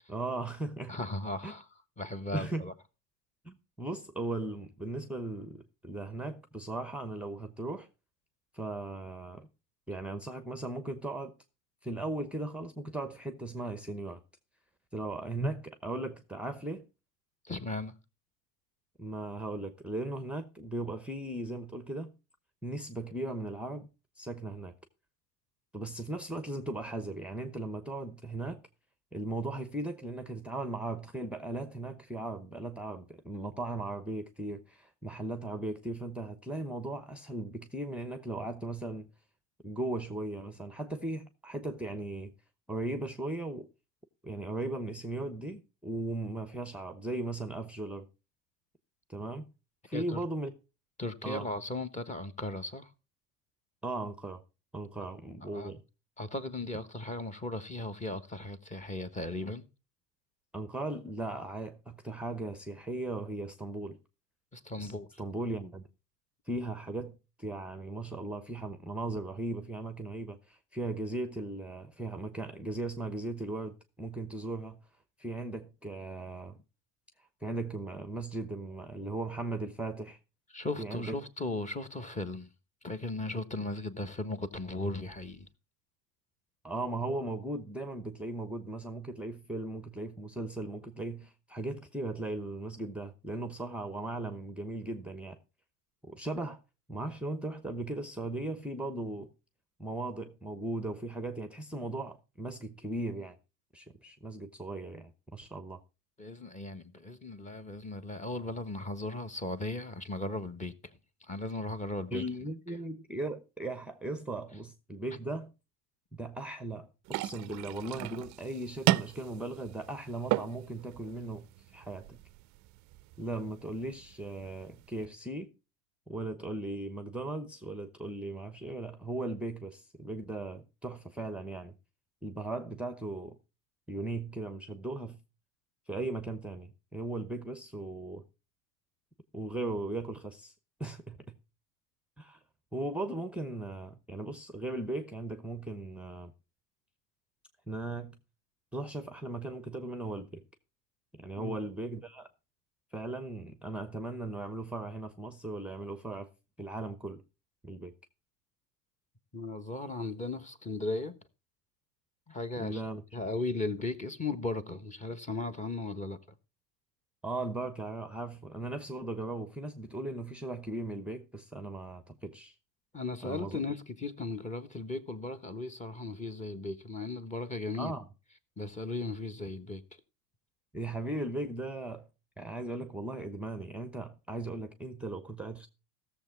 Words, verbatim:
اه. بحبها بصراحة. بص، هو ال- بالنسبة ل- لهناك بصراحة، أنا لو هتروح ف يعني أنصحك مثلا ممكن تقعد في الأول كده خالص، ممكن تقعد في حتة اسمها سينيورات. لو هناك أقول لك تعرف ليه؟ اشمعنى؟ ما هقول لك، لأنه هناك بيبقى فيه زي ما تقول كده نسبة كبيرة من العرب ساكنة هناك. بس في نفس الوقت لازم تبقى حذر، يعني انت لما تقعد هناك الموضوع هيفيدك لانك هتتعامل مع عرب. تخيل بقالات هناك، في عرب، بقالات عرب، مطاعم عربية كتير، محلات عربية كتير، فانت هتلاقي الموضوع اسهل بكتير من انك لو قعدت مثلا جوه شوية مثلا. حتى في حتت يعني قريبة شوية و... يعني قريبة من السنيور دي وما فيهاش عرب، زي مثلا أفجولر. تمام. هي في تر... برضه من تركيا اه العاصمة بتاعتها أنقرة صح؟ اه أنقرة. أنقرة و... أ- أعتقد إن دي أكتر حاجة مشهورة فيها، وفيها أكتر حاجات سياحية تقريبا. أنقرة لا، ع- أكتر حاجة سياحية هي اسطنبول. اس- اسطنبول. اسطنبول يعني فيها حاجات، يعني ما شاء الله، فيها مناظر رهيبة، فيها أماكن رهيبة. فيها جزيرة ال... فيها مكان، جزيرة اسمها جزيرة الورد ممكن تزورها. في عندك آه، في عندك م- مسجد م- اللي هو محمد الفاتح. في شفته عندك شفته شفته في فيلم. فاكر إن أنا شفت المسجد ده في فيلم وكنت مبهور بيه حقيقي. اه ما هو موجود دايما، بتلاقيه موجود مثلا، ممكن تلاقيه في فيلم، ممكن تلاقيه في مسلسل، ممكن تلاقيه في حاجات كتير. هتلاقي المسجد ده لأنه بصراحة هو معلم جميل جدا يعني. وشبه، ما اعرفش لو انت رحت قبل كده السعودية، في برضه مواضع موجودة وفي حاجات، يعني تحس الموضوع مسجد كبير يعني، مش مش مسجد صغير يعني، ما شاء الله. بإذن يعني بإذن الله بإذن الله أول بلد أنا هزورها السعودية عشان أجرب البيك. أنا لازم أروح أجرب البيك هناك. البيك يا يا ح- يا اسطى، بص البيك ده، ده احلى، اقسم بالله والله بدون اي شكل من اشكال المبالغه، ده احلى مطعم ممكن تاكل منه في حياتك. لا ما تقوليش كي اف سي، ولا تقول لي ماكدونالدز، ولا تقول لي ما اعرفش ايه، لا هو البيك بس. البيك ده تحفة فعلا يعني. البهارات بتاعته يونيك كده، مش هتدوقها في في اي مكان تاني. هو البيك بس و... وغيره ياكل خس. وبرضه ممكن آه، يعني بص، غير البيك عندك ممكن آه، هناك بصراحة شايف أحلى مكان ممكن تاكل منه هو البيك. يعني هو مم. البيك ده فعلا، انا اتمنى انه يعملوا فرع هنا في مصر، ولا يعملوا فرع في العالم كله بالبيك. ظهر عندنا في اسكندرية حاجة لا. شبيهة قوي للبيك اسمه البركة، مش عارف سمعت عنه ولا لأ. اه البركة عارف، انا نفسي برضه اجربه. في ناس بتقول انه في شبه كبير من البيك، بس انا ما اعتقدش. أنا انا ما سألت أظن. ناس كتير كانت جربت البيك والبركة، قالوا لي الصراحة مفيش زي البيك، مع إن البركة جميل. اه بس قالوا لي مفيش زي البيك. يا حبيبي البيك ده، يعني عايز اقول لك والله ادماني. يعني انت عايز اقول لك، انت لو كنت قاعد في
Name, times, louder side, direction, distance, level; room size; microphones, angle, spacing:
voice 1, 0.1-1.0 1.4-1.5 2.3-2.6 3.4-7.9 8.5-9.5 9.9-11.3 11.8-14.2 14.9-16.9 19.0-22.1 22.6-23.9 24.2-24.7 25.7-28.6 29.1-39.1 39.6-42.3 42.7-43.7 44.2-48.1 49.1-49.5 49.8-50.5 51.2-51.5 53.8-54.4 54.7-55.8 60.5-64.0 64.8-65.9 66.4-74.8 75.2-76.6 77.2-80.2 80.8-81.2 86.6-95.4 96.0-96.6 96.9-99.3 99.8-103.4 103.7-105.8 112.1-115.5 116.1-122.2 123.2-125.5 126.1-131.7 132.2-133.4 133.9-135.2 135.9-138.2 139.3-140.5 140.8-141.4 142.2-142.4 142.7-146.3 147.7-148.2 148.7-150.4 151.1-152.3 152.9-156.3 156.6-157.2 157.6-157.9 162.6-163.0 167.2-172.6 173.2-173.6 177.8-178.1 180.7-182.1 182.4-185.7, right 2 dB, 5° right, 0.9 m, -37 dB
voice 2, 0.9-1.7 2.0-2.7 17.4-18.0 49.9-50.2 51.0-52.9 55.4-55.7 56.2-59.7 64.5-65.2 80.5-82.5 82.8-85.5 106.2-110.9 111.2-112.2 151.3-151.6 159.3-161.2 162.3-162.8 163.1-166.2 172.9-177.9 178.6-180.0, left 2 dB, 15° left, 1.4 m, -37 dB
sound 1, 117.1-125.1, right 17 dB, 35° right, 0.6 m, -36 dB
16.0 x 7.2 x 4.6 m
hypercardioid pair, 95°, 49 cm